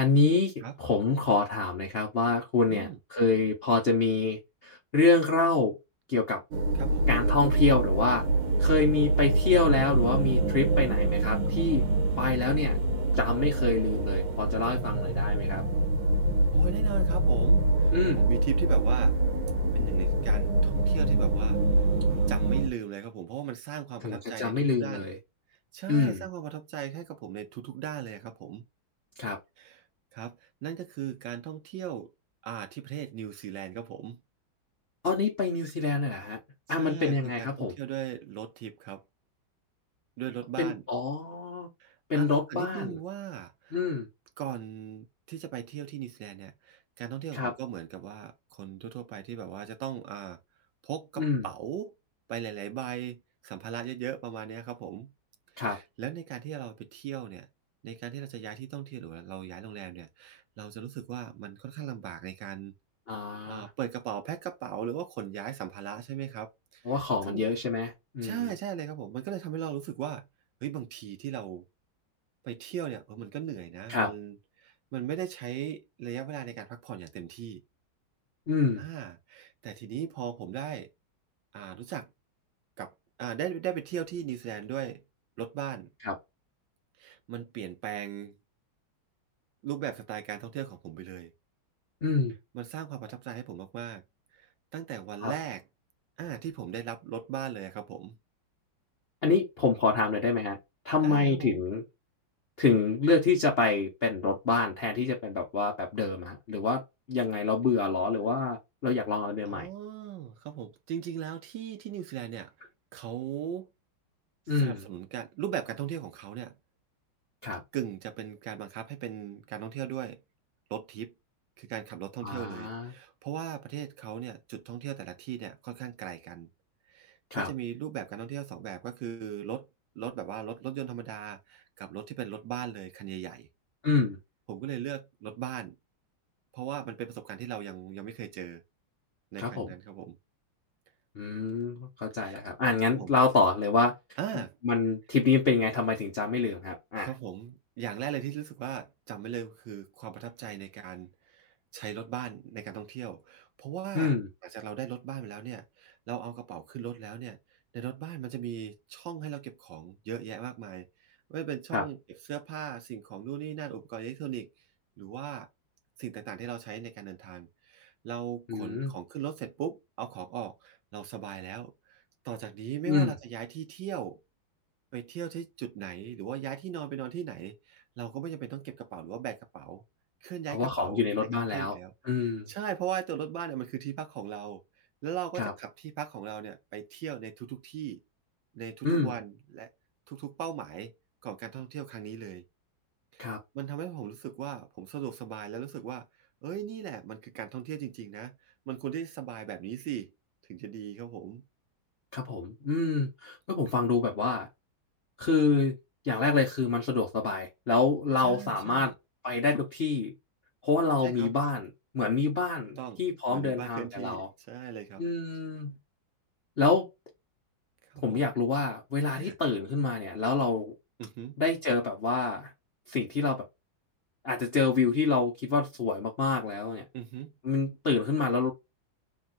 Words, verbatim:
อันนี้ครับผมขอถามหน่อยครับว่าคุณเนี่ยอืมเคยพอจะมีเรื่องเล่าเกี่ยวกับครับผมการท่องเที่ยวหรือว่าเคยมีไปเที่ยวแล้วหรือว่ามีทริปไปไหนไหมครับที่ไปแล้วเนี่ยจำไม่เคยลืมเลยพอจะเล่าให้ฟังหน่อยได้ไหมครับโอ้ยแน่นอนครับผมอืมผมมีทริปที่แบบว่าเป็นหนึ่งในการท่องเที่ยวที่แบบว่าจำไม่ลืมเลยครับผมเพราะว่ามันสร้างความถึงประทับใจในจะจำไม่ทุกๆด้านลืมเลยใช่อืมสร้างความประทับใจให้กับผมในทุกๆด้านเลยอะครับผมครับครับนั่นก็คือการท่องเที่ยวอ่าที่ประเทศนิวซีแลนด์ครับผมอ๋อนี่ไปนิวซีแลนด์เลยเหรอครับอาใช่มันเป็นยังเป็นการท่องไงครับผมเที่ยวด้วย road trip ครับด้วยรถเป็นบ้านอ๋อเป็นอาต้รถบ้านองบอกนิดหนึ่งว่าอืมก่อนที่จะไปเที่ยวที่นิวซีแลนด์เนี่ยการท่องเที่ยวของครับผมก็เหมือนกับว่าคนทั่วๆไปที่แบบว่าจะต้องอ่าพกกระอืมเป๋าไปหลายๆใบสัมภาระเยอะๆประมาณเนี้ยครับผมครับแล้วในการที่เราไปเที่ยวเนี่ยในการที่เราจะย้ายที่ท่องเที่ยวหรือว่าเราย้ายโรงแรมเนี่ยเราจะรู้สึกว่ามันค่อนข้างลำบากในการอ๋ออ่าเปิดกระเป๋าแพ็กกระเป๋าหรือว่าขนย้ายสัมภาระใช่ไหมครับเพราะว่าของมันซึ่ง เยอะใช่ไหมอืมใช่ใช่เลยครับผมมันก็เลยทำให้เรารู้สึกว่าเฮ้ยบางทีที่เราไปเที่ยวเนี่ยเออมันก็เหนื่อยนะมันครับมันไม่ได้ใช้ระยะเวลาในการพักผ่อนอย่างเต็มที่อืมอาแต่ทีนี้พอผมได้อ่ารู้จักกับอ่าได้ได้ไปเที่ยวที่นิวซีแลนด์ด้วยรถบ้านครับมันเปลี่ยนแปลงรูปแบบสไตล์การท่องเที่ยวของผมไปเลย อืมมันสร้างความประทับใจให้ผมมากๆตั้งแต่วันแรครับกอาที่ผมได้รับรถบ้านเลยอะครับผมอันนี้ผมขอถามหน่อยได้ไหมครับทำไมได้ครับผม ถึงถึงเลือกที่จะไปเป็นรถบ้านแทนที่จะเป็นแบบว่าแบบเดิมอะครับหรือว่ายังไงเราเบื่อเหรอหรือว่าเราอยากลองอะไรอ๋อใหม่ๆครับผมจริงๆแล้วที่ที่นิวซีแลนด์เนี่ยเขาอืมสนับสนุนการรูปแบบการท่องเที่ยวของเขาเนี่ยครับกึ่งจะเป็นการบังคับให้เป็นการท่องเที่ยวด้วย road trip คือการขับรถท่องอาเที่ยวเลยเพราะว่าประเทศเขาเนี่ยจุดท่องเที่ยวแต่ละที่เนี่ยค่อนข้างไกลกันครับก็จะมีรูปแบบการท่องเที่ยวสองแบบก็คือรถรถแบบว่ารถรถยนต์ธรรมดากับรถที่เป็นรถบ้านเลยคันใหญ่อืมๆผมก็เลยเลือกรถบ้านเพราะว่ามันเป็นประสบการณ์ที่เรายังยังไม่เคยเจอในครั้งครับผมนั้นครับผม อืมเข้าใจแล้วครับอางั้นเล่าผมต่อเลยว่าอามันทริปนี้เป็นไงทำไมถึงจำไม่ลืมครับอาครับผมอย่างแรกเลยที่รู้สึกว่าจำไว้เลยคือความประทับใจในการใช้รถบ้านในการท่องเที่ยวเพราะว่าอืมหลังจากเราได้รถบ้านมาแล้วเนี่ยเราเอากระเป๋าขึ้นรถแล้วเนี่ยในรถบ้านมันจะมีช่องให้เราเก็บของเยอะแยะมากมายไม่ว่าจะเป็นช่องครับเก็บเสื้อผ้าสิ่งของนู่นนี่นั่นอุปกรณ์อิเล็กทรอนิกส์หรือว่าสิ่งต่างๆที่เราใช้ในการเดินทางเราอืขนมของขึ้นรถเสร็จปุ๊บเอาของออกเราสบายแล้ว ต่อจากนี้ไม่อืมว่าเราจะย้ายที่เที่ยวไปเที่ยวที่จุดไหนหรือว่าย้ายที่นอนไปนอนที่ไหนเราก็ไม่จำเป็นต้องเก็บกระเป๋าหรือว่าแบกกระเป๋าเคลื่อนเพราะว่าย้ายกระเป๋าของอยู่ในไปไหนก็รถบ้านแล้วได้อยู่แล้วอืมใช่เพราะว่าตัวรถบ้านเนี่ยมันคือที่พักของเราแล้วเราก็จะขับครับที่พักของเราเนี่ยไปเที่ยวในทุกๆที่ในอืมทุกๆวันและทุกๆเป้าหมายของการท่องเที่ยวครั้งนี้เลยครับมันทำให้ผมรู้สึกว่าผมสะดวกสบายและรู้สึกว่าเฮ้ยนี่แหละมันคือการท่องเที่ยวจริงๆนะมันควรที่สบายแบบนี้สิถึงจะดีครับผมครับผมอืมเฮ้ยผมฟังดูแบบว่าคืออย่างแรกเลยคือมันสะดวกสบายแล้วเราใช่สามารถๆ ไปได้ทุกที่เพราะว่าเราใช่ครับมีบ้านเหมือนมีบ้านถูกต้องที่พร้อเหมือนมีบ้านมเดินทาเคลื่อนที่งกับเราใช่เลยครับอืมแล้วผมครับผมอยากรู้ว่าเวลาที่ตื่นขึ้นมาเนี่ยแล้วเราอือฮึได้เจอแบบว่าสิ่งที่เราแบบอาจจะเจอวิวที่เราคิดว่าสวยมากๆแล้วเนี่ยอือฮึมันตื่นขึ้นมาแล้วร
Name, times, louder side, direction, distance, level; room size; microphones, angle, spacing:
voice 1, 0.0-0.5 0.8-5.8 6.1-6.4 7.1-8.2 8.6-11.8 12.2-12.8 13.1-15.6 17.9-18.2 24.0-25.2 25.9-26.2 29.2-29.4 35.0-36.4 36.7-37.7 40.6-41.7 42.1-43.0 43.7-44.1 47.3-47.5 51.2-51.4 55.6-55.8 63.1-63.7 66.9-68.4 73.9-74.1 78.5-78.8 86.0-86.1 92.0-92.3 95.2-95.3 99.2-100.6 100.8-101.8 102.6-106.8 107.1-109.7 114.5-114.8 117.4-117.6 122.2-122.9 127.3-127.5 133.8-134.2 139.4-139.7 141.1-143.9 144.3-147.1 153.9-154.3 161.7-161.8 168.5-168.9 172.9-173.1 180.5-181.7 182.1-182.5 185.4-185.5 188.8-189.1 193.2-193.4 202.1-204.5 205.2-205.7 206.0-208.9 209.2-210.1 210.6-211.7 211.9-214.3 215.0-215.8 216.6-216.9 218.0-220.7 221.4-222.5 222.9-223.4 224.2-226.8 227.4-228.5, left 4 dB, 60° left, 0.6 m, -27 dB
sound 1, 6.5-22.7, right 2 dB, 90° right, 1.6 m, -25 dB
voice 2, 6.8-7.1 11.4-11.9 16.5-19.1 19.7-25.1 25.7-28.7 29.6-29.8 30.1-32.1 32.4-34.2 36.7-39.0 40.2-40.8 41.8-43.8 44.4-50.4 50.8-51.9 52.3-55.1 55.5-57.5 57.8-62.7 63.5-67.4 68.2-70.2 70.6-71.6 72.4-77.6 78.8-80.9 81.5-82.1 82.8-82.9 83.2-85.0 85.4-85.9 87.0-88.3 89.6-91.3 92.5-94.0 94.3-94.4 94.7-95.6 96.2-98.2 101.0-101.6 109.5-112.5 112.9-113.7 114.6-116.5 117.7-120.2 120.7-121.1 121.6-126.5 126.9-129.6 130.0-133.5 134.5-135.8 136.5-138.6 139.3-140.2 142.2-142.4 142.9-143.1 144.2-144.5 147.0-154.1 154.5-157.4 157.7-160.9 161.3-164.5 165.0-165.5 166.0-174.2 174.9-179.8 180.2-184.6 185.0-188.0 188.5-189.7 190.1-190.9 191.2-192.4 193.1-196.1 196.4-198.3 198.7-200.1 200.5-201.4 208.2-208.9 211.0-211.3 212.8-213.0 213.3-215.0 217.9-218.3 219.1-219.4 221.0-221.4 226.9-227.3, right 11 dB, 75° right, 1.2 m, -38 dB
3.6 x 2.4 x 4.1 m
omnidirectional pair, 2.2 m